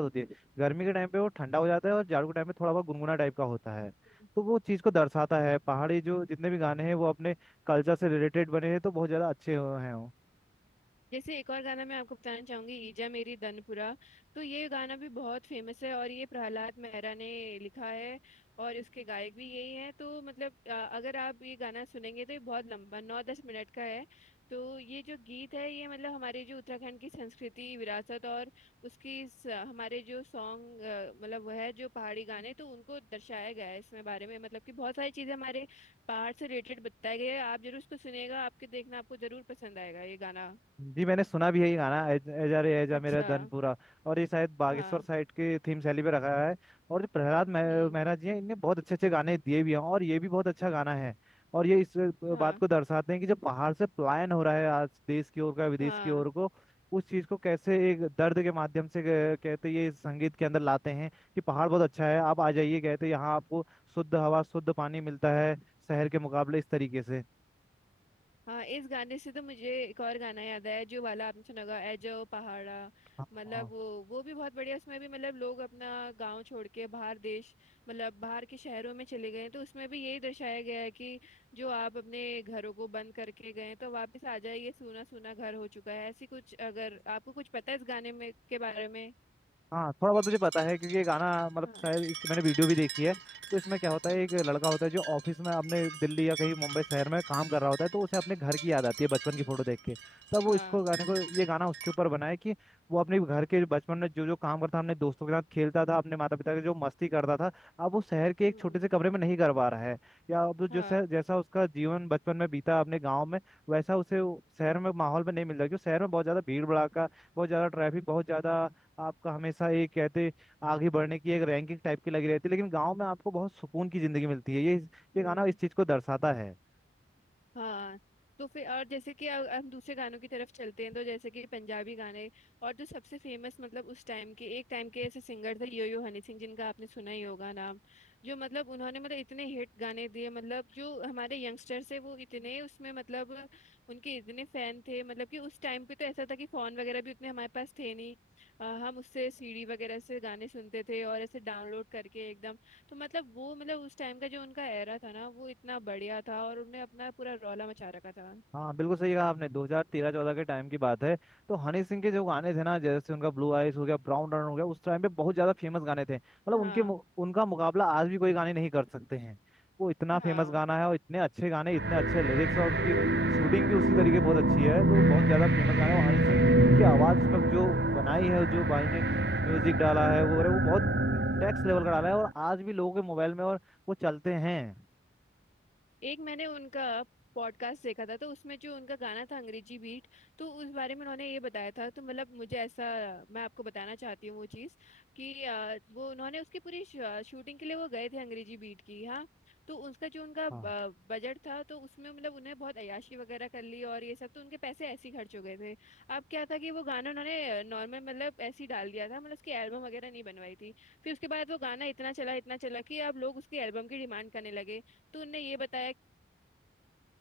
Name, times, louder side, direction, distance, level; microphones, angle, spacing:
voice 1, 0.0-3.9 4.4-10.1 40.8-43.7 44.1-51.1 51.5-56.5 56.9-63.6 63.9-65.6 65.9-67.2 73.5-73.6 89.7-118.7 119.0-126.5 158.5-169.3 169.8-173.0 173.3-179.2 179.5-180.8 181.4-183.6 183.9-184.7, equal, ahead, 5.5 m, -30 dB
voice 2, 11.1-40.6 42.9-43.5 44.7-45.1 47.6-48.0 52.3-52.6 55.8-56.3 68.5-89.1 91.6-91.9 94.1-94.4 99.3-99.6 100.5-100.8 108.4-108.8 110.7-111.1 125.1-125.6 127.5-128.0 128.4-158.4 166.5-166.9 170.1-170.6 180.6-181.2 186.0-187.1 187.4-199.3 199.7-214.8 215.1-215.9, left 2 dB, 40° left, 7.1 m, -40 dB
sound 1, 90.1-102.0, right 10 dB, 80° right, 4.8 m, -42 dB
sound 2, 171.7-182.3, right 1 dB, 65° right, 3.0 m, -26 dB
head